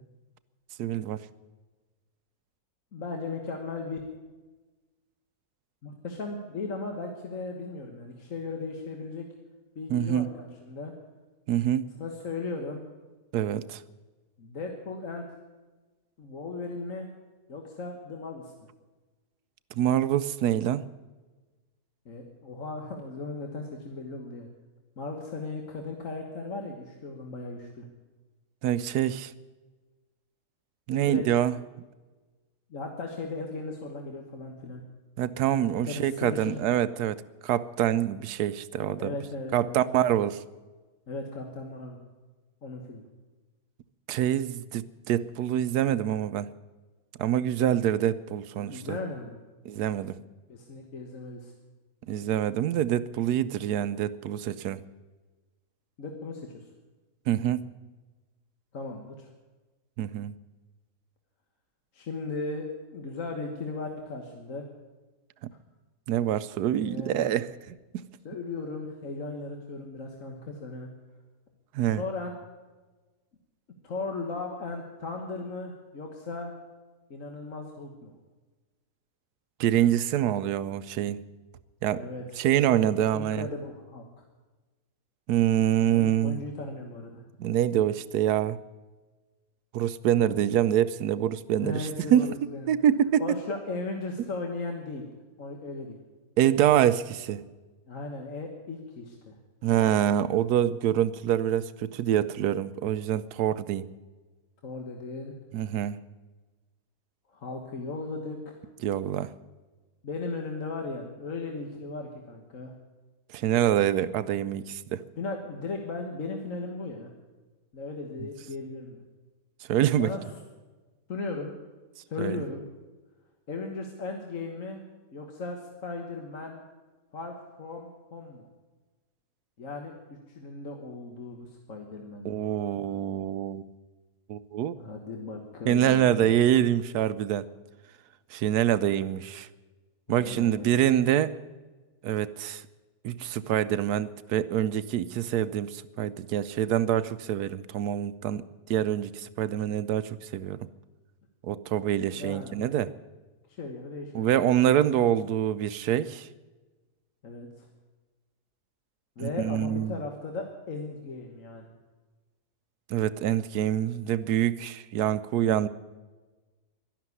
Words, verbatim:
Sivil var. Bence mükemmel bir, muhteşem değil ama belki de bilmiyorum yani kişiye göre değişebilecek bir Hı ikili hı. var karşımda. Hı hı. Sana söylüyorum. Evet. Deadpool and Wolverine mi yoksa The Marvels mı? The Marvels ne lan? E, oha o zaman zaten seçim belli oldu ya. Marvels hani kadın karakter var ya, güçlü olan, bayağı güçlü. Ha, Şey neydi o? Direkt ya, hatta şeyde Endgame'de sorudan geliyor falan filan. Ha, tamam o şey Karısı kadın. için. Evet evet. Kaptan bir şey işte o da. Evet, bir- evet, Kaptan evet. Marvel. Evet, Kaptan Marvel. Onun filmi. Şey, D- Deadpool'u izlemedim ama ben. Ama güzeldir Deadpool sonuçta. İzlemedin mi? İzlemedim. Kesinlikle izlemelisin. İzlemedim de Deadpool iyidir yani. Deadpool'u seçerim. Deadpool'u seçiyorsun. Hı hı. Tamamdır. Hı hı. Şimdi güzel bir ikili var karşımda. Ne var söyle. Ee, söylüyorum. Heyecan yaratıyorum biraz kanka sana. He. Thor, Thor Love and Thunder mı yoksa İnanılmaz Hulk mu? Birincisi mi oluyor o şeyin? Ya Evet. şeyin oynadığı ama ya. Incredible Hulk. Oyun, oyuncuyu Hmm, tanımıyorum bu arada. neydi o işte ya? Bruce Banner diyeceğim de hepsinde Bruce Banner işte. Hepsi Bruce Banner. O şu Avengers'ta oynayan değil. O, öyle değil. E daha eskisi. Aynen. E, ilk işte. Ha, o da görüntüler biraz kötü diye hatırlıyorum. O yüzden Thor diyeyim. Thor dedin. Hı hı. Hulk'ı yolladık. Yolla. Benim önümde var ya, öyle bir ikili var ki kanka. Final adayı, adayım ikisi de. Final, direkt ben, benim finalim bu ya. Öyle de, diyebilirim ben. Söyle Sana bakayım. sunuyorum. Söyle. Söylüyorum. Avengers Endgame mi yoksa Spider-Man Far From Home mu? Yani üçünün de olduğu Spider-Man. Oo. Oo. Hadi Final bakalım. adayıymış harbiden. Final adayıymış. Bak şimdi Aynen. birinde evet üç Spider-Man ve önceki iki sevdiğim Spider yani şeyden daha çok severim. Tom Holland'dan diğer önceki Spider-Man'i daha çok seviyorum. O Tobey ile Yani şeyinkine de. kişiye göre Ve değişebilir. onların da olduğu bir şey. Evet. Ve ama bir Hmm, tarafta da Endgame yani. evet Endgame'de büyük yankı uyandı.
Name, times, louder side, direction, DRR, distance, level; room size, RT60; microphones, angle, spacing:
voice 1, 0.8-1.2 9.9-10.3 11.5-11.9 13.3-13.8 19.8-20.8 28.6-29.3 30.9-31.5 35.2-39.1 39.5-40.4 44.1-46.5 47.2-48.8 49.6-50.2 52.1-54.8 57.3-57.6 60.0-60.3 66.1-68.0 71.7-72.0 79.6-81.2 81.8-82.0 82.4-83.5 85.3-86.4 87.4-88.6 89.7-92.3 92.7-93.2 96.4-97.4 99.6-103.9 105.5-106.0 108.8-109.3 113.3-115.0 119.7-120.1 122.2-122.4 132.2-133.6 134.3-134.7 135.6-137.4 138.3-139.5 140.1-141.3 142.0-142.6 143.0-148.4 148.7-150.7 151.4-152.9 154.1-156.3 159.2-160.0 162.9-165.7, right 11 dB, 85° right, 15 dB, 1.2 m, -25 dB
voice 2, 2.9-4.0 5.8-9.3 9.8-10.9 12.0-12.8 14.4-15.3 16.2-17.1 17.5-18.5 22.1-24.5 25.0-27.9 30.9-31.2 32.7-34.8 35.9-36.6 39.0-39.9 41.1-42.0 42.6-43.0 48.7-49.4 50.5-51.5 56.0-56.6 58.7-59.3 61.9-62.7 62.9-64.6 66.8-67.3 68.3-70.9 71.9-72.3 73.8-76.6 77.1-78.1 82.0-82.4 83.0-84.1 85.9-87.2 91.6-92.7 93.2-95.0 95.4-96.0 97.9-99.4 104.6-105.3 107.3-108.6 110.0-112.7 115.2-117.1 117.7-119.0 120.0-120.2 121.1-121.5 122.1-122.7 123.5-124.8 125.1-126.6 127.1-128.5 129.6-132.5 134.8-136.4 140.1-140.7 152.1-152.5 153.5-154.2 157.2-157.7 159.2-161.7, left 3 dB, 55° left, 2 dB, 1.7 m, -37 dB
12.0 x 12.0 x 9.6 m, 1.2 s
omnidirectional pair, 1.6 m